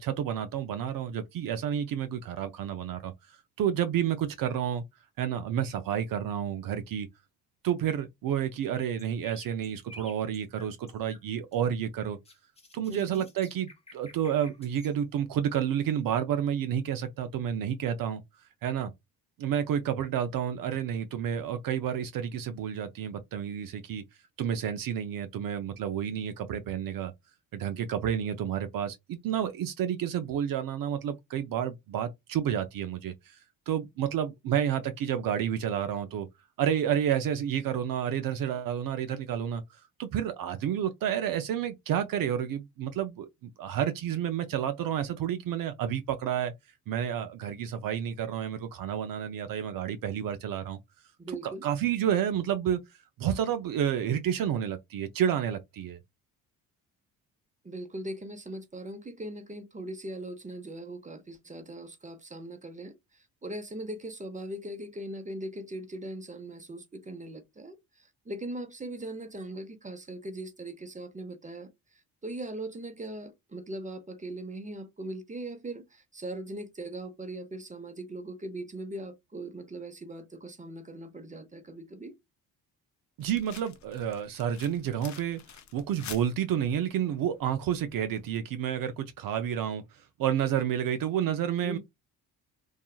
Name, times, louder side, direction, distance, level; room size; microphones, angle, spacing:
voice 1, 0.0-4.8 5.2-7.1 7.6-12.2 12.7-18.2 18.6-18.9 19.4-24.0 24.4-27.1 27.5-33.4 33.7-36.3 36.6-39.6 40.0-46.5 46.9-50.8 51.4-52.8 53.2-56.0 83.2-85.4 85.7-91.8, right 9 dB, 55° right, 0.5 m, -30 dB
sound 1, 8.8-11.2 11.5-14.9, left 2 dB, 15° left, 0.8 m, -52 dB
voice 2, 12.9-13.3 51.2-51.6 57.6-82.1 91.6-91.8, right 1 dB, 20° right, 0.8 m, -40 dB
sound 2, 83.2-88.2, left 8 dB, 45° left, 0.6 m, -49 dB
2.7 x 2.3 x 2.4 m
hypercardioid pair, 55°, 42 cm